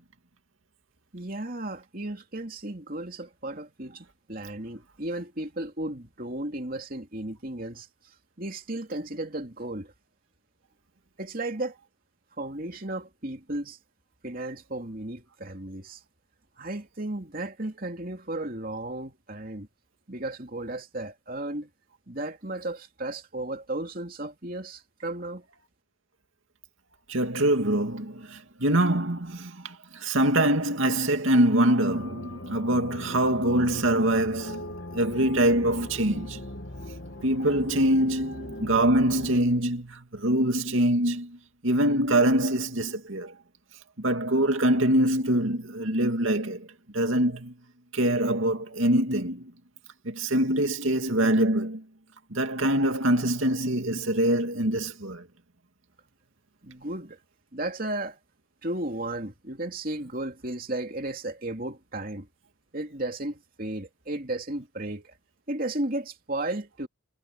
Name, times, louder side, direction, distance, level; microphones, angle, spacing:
voice 1, 1.1-7.9 8.4-9.9 11.2-11.8 12.4-13.8 14.2-16.0 16.6-19.7 20.1-21.7 22.1-25.4 56.6-57.2 57.5-58.2 58.6-62.3 62.7-65.1 65.5-66.9, right 1 dB, 45° right, 3.0 m, -34 dB
voice 2, 27.1-36.4 37.2-41.4 41.6-43.3 44.0-46.7 46.9-47.5 47.9-49.5 50.0-51.8 52.3-55.3, right 1 dB, 75° right, 2.5 m, -24 dB
sound 1, 31.9-39.4, left 1 dB, 60° left, 2.1 m, -40 dB
head